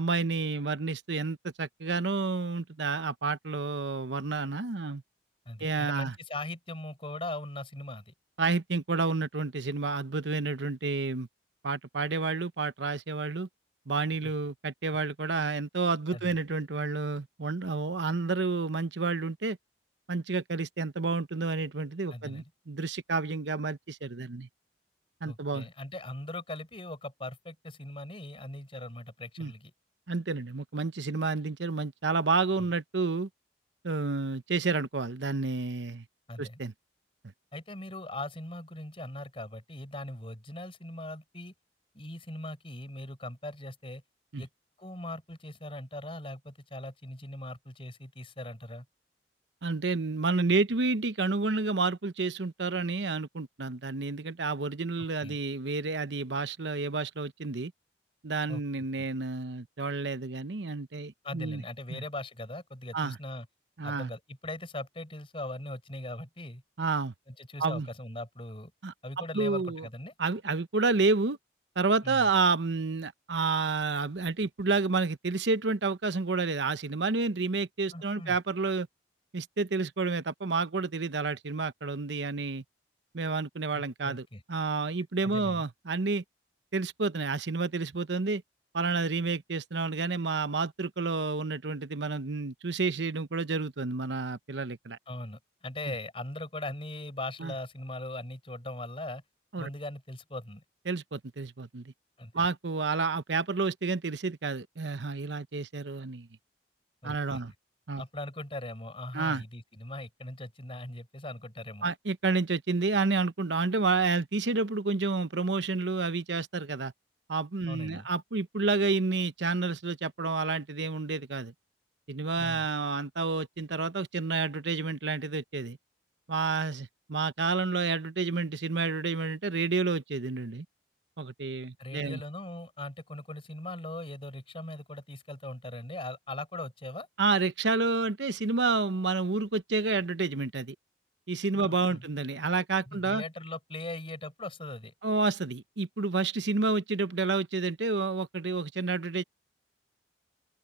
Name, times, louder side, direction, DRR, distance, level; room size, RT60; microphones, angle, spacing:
voice 1, 0.0-5.0 5.6-6.1 8.4-11.3 11.6-13.5 13.9-19.6 20.1-24.5 25.2-25.7 29.4-29.5 30.1-33.3 33.8-36.0 36.4-36.7 44.3-44.4 49.6-57.7 58.2-61.6 61.9-62.0 62.9-63.2 63.8-64.1 66.8-67.1 67.6-67.9 68.8-69.9 70.2-71.4 71.8-78.9 79.3-82.6 83.1-86.2 86.7-88.4 88.7-95.0 97.4-97.5 99.5-99.7 100.9-101.9 102.3-106.3 107.0-107.5 107.9-108.0 109.1-109.4 111.8-116.9 117.3-121.5 122.1-125.8 126.3-130.6 131.2-132.2 137.2-140.7 141.3-143.2 145.0-149.2, right 4 dB, 85° right, 0.9 m, -30 dB
voice 2, 5.5-8.1 16.1-16.3 22.1-22.5 25.3-29.7 36.3-36.6 37.5-41.5 41.9-44.0 44.4-44.5 44.8-48.9 55.2-55.4 58.5-58.6 58.9-59.1 61.2-63.5 63.8-66.6 67.3-68.7 69.0-70.1 72.0-72.3 77.9-78.4 83.7-84.4 85.2-85.7 95.1-99.2 99.6-100.6 102.2-102.5 107.0-107.4 108.0-111.9 117.7-118.1 122.4-122.7 131.8-137.1 141.5-142.0 142.9-144.9, left 1 dB, 30° left, 5.6 m, -40 dB
open air
head